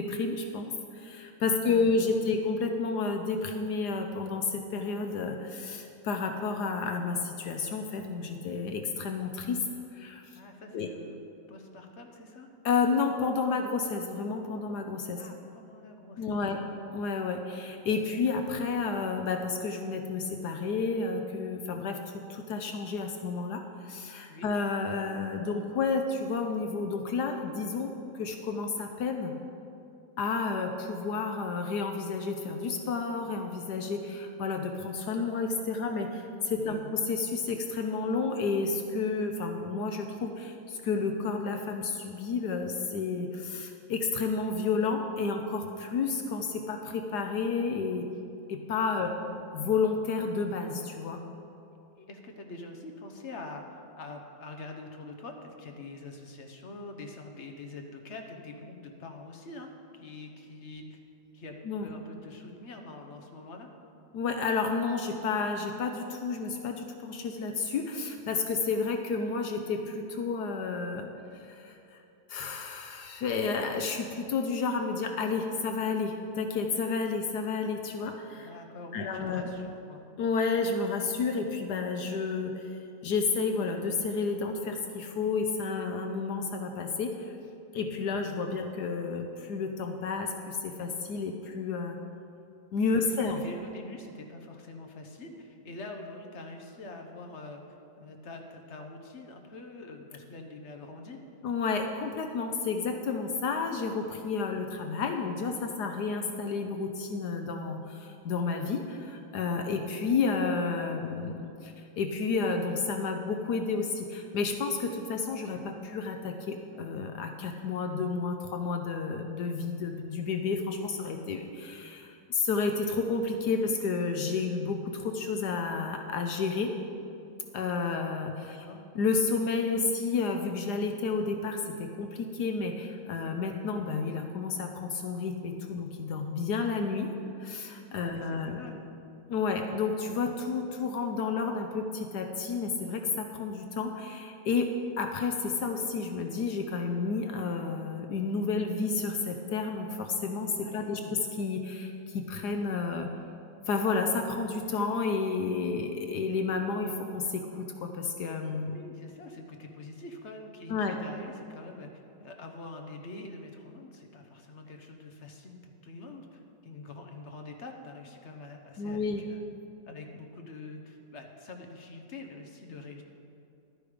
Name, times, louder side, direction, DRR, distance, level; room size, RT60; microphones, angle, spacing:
voice 1, 0.0-9.6 9.9-10.2 10.7-10.9 12.6-15.2 16.2-16.6 16.9-29.4 30.2-48.1 48.5-49.1 49.5-51.2 61.7-61.9 64.1-72.0 72.3-78.5 78.9-79.5 80.2-82.7 83.0-87.2 87.7-92.0 92.7-93.4 101.4-126.7 127.5-128.7 128.9-137.1 137.4-138.6 139.3-153.2 153.7-158.8 160.7-161.0 168.8-169.3, left 4 dB, 75° left, 5 dB, 1.3 m, -31 dB
voice 2, 1.5-2.4 10.4-11.2 11.5-12.5 15.2-16.8 24.3-24.5 36.6-36.9 49.0-49.4 52.0-61.0 61.3-63.7 78.4-80.0 93.2-101.2 128.4-128.8 138.0-138.8 150.7-151.2 158.7-169.4 169.9-173.0, left 2 dB, 45° left, 3 dB, 1.2 m, -45 dB
11.5 x 9.6 x 5.1 m, 2.7 s
omnidirectional pair, 1.9 m